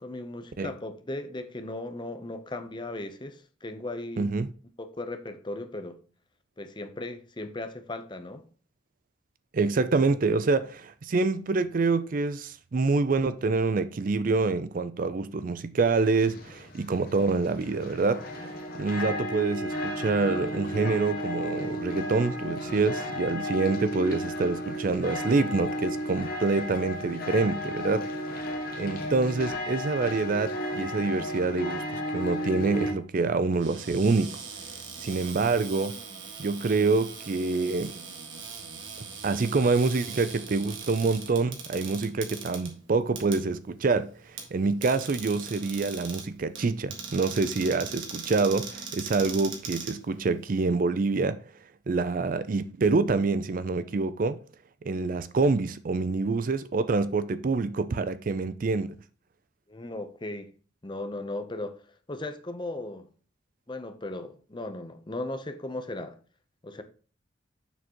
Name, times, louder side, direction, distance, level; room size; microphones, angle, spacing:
voice 1, 0.0-4.3 4.8-6.0 6.6-8.4 59.7-60.5 60.8-61.8 62.1-63.1 63.7-66.1 66.6-66.8, left 2 dB, 25° left, 0.7 m, -37 dB
voice 2, 4.2-4.5 9.5-18.2 18.8-28.1 28.8-34.4 35.0-36.0 36.4-37.9 39.2-44.1 44.5-51.4 51.9-54.4 54.8-58.9, right 3 dB, 45° right, 0.4 m, -26 dB
sound 1, 16.0-32.9, equal, 50° left, 1.4 m, -34 dB
Cupboard open or close, 33.5-50.6, right 5 dB, 75° right, 1.8 m, -41 dB
7.0 x 6.5 x 2.9 m
head